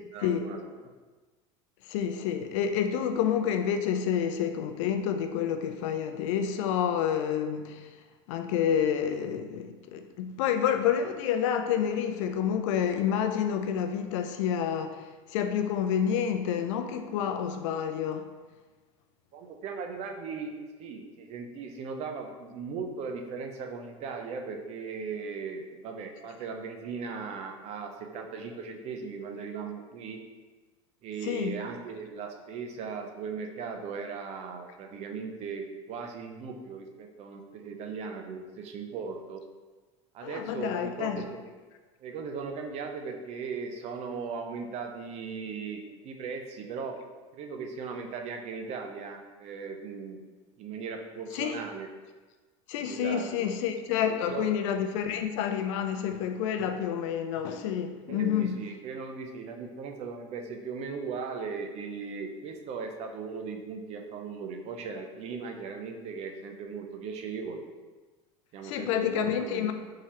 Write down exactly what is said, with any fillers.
Sì, sì, sì. E, e tu comunque invece sei, sei contento di quello che fai adesso? Ehm, anche... Poi vo- volevo dire, là a Tenerife comunque immagino che la vita sia, sia più conveniente, no? Che qua o sbaglio? Quando siamo arrivati, sì, si sentì, si notava molto la differenza con l'Italia perché, vabbè, a parte la benzina a settantacinque centesimi quando arrivammo qui, e Sì, anche la spesa al supermercato era praticamente quasi il doppio rispetto a una spesa italiana dello stesso importo. ah, ma Adesso dai, le cose, so- eh. le cose sono cambiate perché sono aumentati i prezzi, però credo che siano aumentati anche in Italia, eh, mh, in maniera Sì, proporzionale. sì, sì, sì, Esatto. sì, certo, Però quindi la differenza rimane sempre quella più o meno, sì. credo di Mhm. sì, credo di sì, la differenza dovrebbe essere più o meno uguale e questo è stato uno dei punti a favore. Poi c'era il clima, chiaramente, che è sempre molto piacevole, siamo Sì, sempre praticamente immagino.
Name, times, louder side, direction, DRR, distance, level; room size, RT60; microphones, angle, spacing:
voice 1, 0.1-0.7 19.3-30.2 31.0-39.4 40.1-41.4 42.0-47.0 47.3-50.2 50.6-51.9 52.9-53.5 54.1-54.5 58.1-67.6 68.5-69.7, right 5 dB, 45° right, 4 dB, 0.5 m, -38 dB
voice 2, 1.9-7.9 8.3-15.0 15.3-18.3 31.2-31.6 40.2-41.2 51.3-51.6 52.7-58.6 68.6-69.7, left 8 dB, 75° left, 7 dB, 0.4 m, -29 dB
3.7 x 2.7 x 3.1 m, 1.3 s
supercardioid pair, 120°, 16 cm